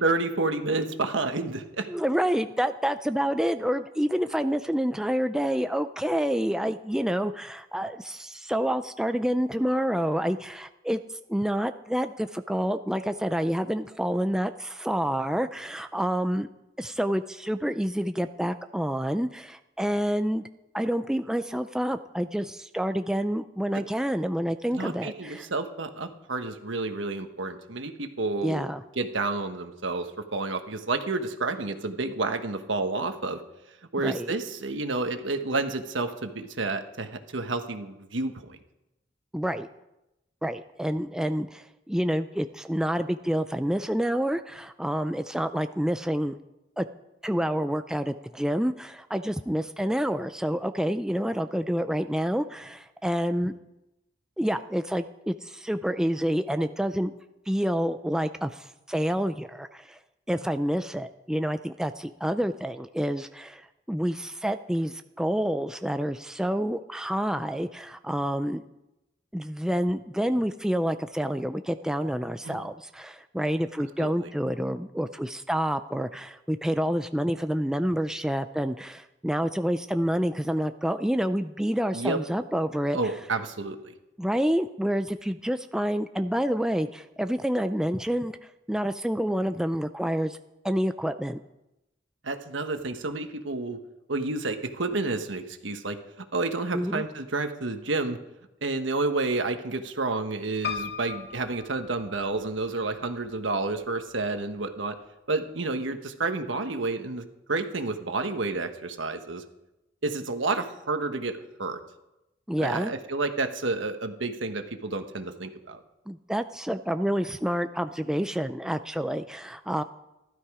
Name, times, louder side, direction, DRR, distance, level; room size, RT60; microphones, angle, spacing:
voice 1, 0.0-1.9 24.7-28.6 28.9-33.4 33.9-38.6 72.4-72.6 74.0-74.3 81.9-82.2 82.9-83.9 92.2-93.8 94.1-96.0 96.3-98.2 98.6-105.0 105.3-109.4 110.0-111.8 112.6-115.8, right 3 dB, 85° right, 7 dB, 1.3 m, -30 dB
voice 2, 1.9-11.0 11.3-16.5 16.8-20.4 20.7-25.5 28.4-28.8 34.0-34.3 39.3-39.7 40.4-46.4 46.8-46.9 47.2-53.5 54.4-57.1 57.5-60.0 60.3-68.6 69.3-83.0 84.2-88.4 88.7-90.4 90.6-91.4 96.7-97.0 112.5-112.9 116.1-119.8, equal, 5° right, 9 dB, 0.4 m, -28 dB
Piano, 100.6-102.6 103.2-104.0 104.3-104.4 104.6-104.7, left 7 dB, 55° left, 0.9 m, -37 dB
15.5 x 12.5 x 4.9 m, 0.93 s
head